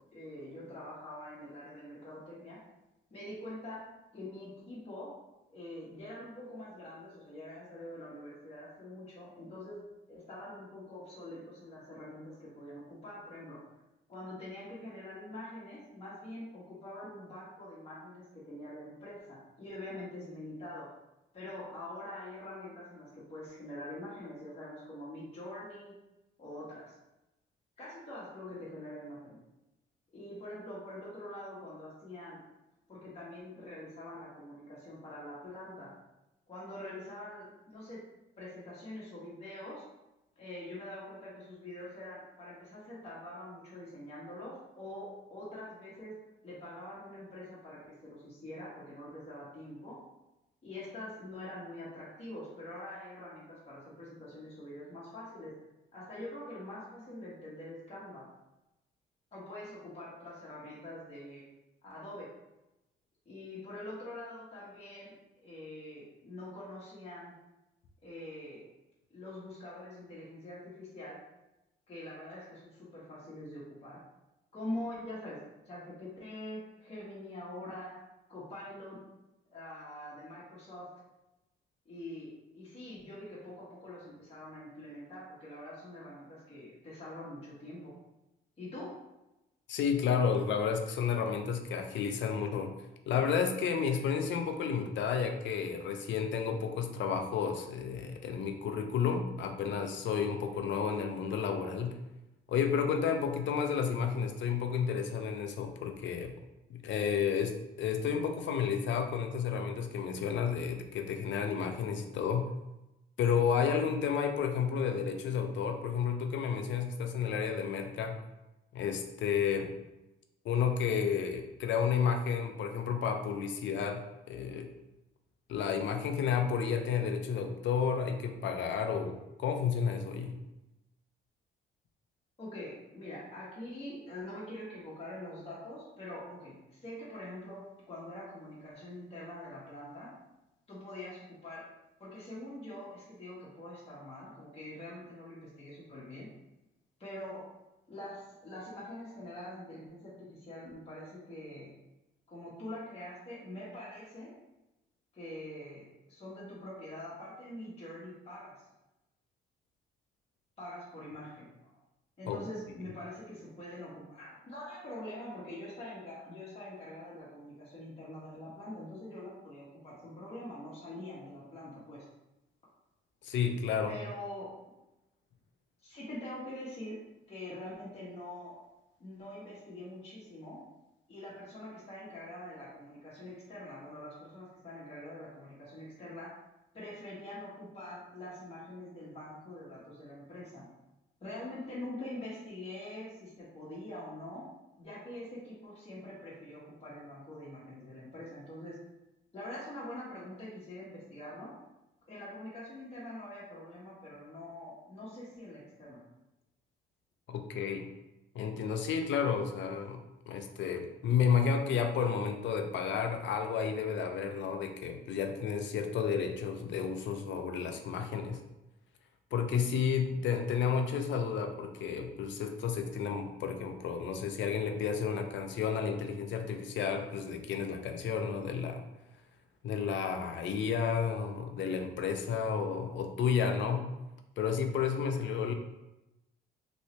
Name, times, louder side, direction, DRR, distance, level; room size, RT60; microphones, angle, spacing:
voice 1, 0.1-2.6 3.1-3.9 4.1-5.2 5.5-9.8 10.1-13.6 14.1-20.9 21.3-25.9 26.4-26.9 27.8-29.4 30.1-32.4 32.9-35.9 36.5-38.1 38.4-39.8 40.4-50.0 50.6-55.5 55.9-58.3 59.3-61.4 61.8-62.3 63.2-67.3 68.0-68.7 69.1-71.2 71.9-74.0 74.5-79.0 79.5-81.0 81.8-87.9 88.6-89.0 132.4-140.2 140.7-141.7 142.0-146.3 147.0-147.6 147.9-151.7 152.3-154.4 155.1-158.6 160.6-161.8 162.2-172.0 173.9-174.6 175.8-177.0 177.3-178.6 179.0-180.6 181.1-186.4 186.7-190.7 191.2-194.5 194.8-198.8 199.3-201.5 202.1-206.0, left 1 dB, 30° left, -7 dB, 1.3 m, -45 dB
voice 2, 89.7-92.7 93.1-102.0 102.5-106.3 106.7-112.5 113.2-118.2 118.7-119.7 120.4-124.7 125.5-130.4 162.3-162.4 173.2-174.0 207.3-207.9 208.3-218.4 219.3-228.8 229.6-233.9 234.4-235.5, left 7 dB, 70° left, 5 dB, 0.5 m, -31 dB
3.0 x 2.7 x 3.0 m, 0.95 s
cardioid pair, 90°, 20 cm